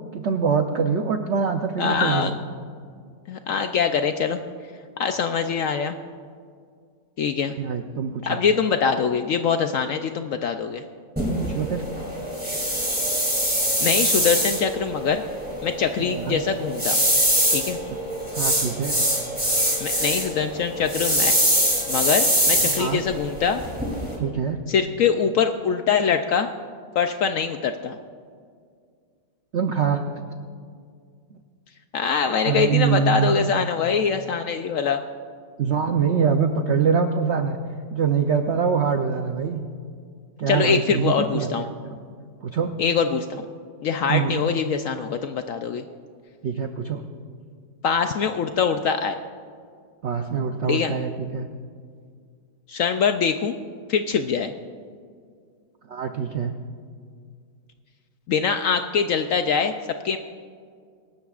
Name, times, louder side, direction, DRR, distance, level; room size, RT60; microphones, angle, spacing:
voice 1, 0.1-2.3 7.6-8.4 11.4-11.8 16.0-16.4 18.4-19.0 22.6-23.0 24.2-24.6 29.5-30.0 32.5-33.3 35.6-37.6 37.9-39.6 40.4-41.5 41.8-42.0 42.4-42.7 44.1-44.4 46.4-47.0 50.0-51.5 55.9-56.5, right 6 dB, 70° right, 6 dB, 0.6 m, -24 dB
voice 2, 1.8-2.3 3.3-4.4 5.0-6.0 7.2-7.5 8.2-10.8 13.8-15.2 15.6-17.0 17.5-17.8 19.8-21.3 21.9-23.6 24.7-26.5 26.9-28.0 31.9-35.0 40.5-41.6 42.8-43.5 43.8-45.8 47.8-49.2 50.6-50.9 52.7-53.5 53.9-54.5 58.3-59.7 60.0-60.2, left 6 dB, 80° left, 7 dB, 0.7 m, -23 dB
sound 1, 11.2-24.2, equal, 5° right, 2.6 m, -24 dB
24.5 x 13.0 x 2.4 m, 2.1 s
omnidirectional pair, 1.9 m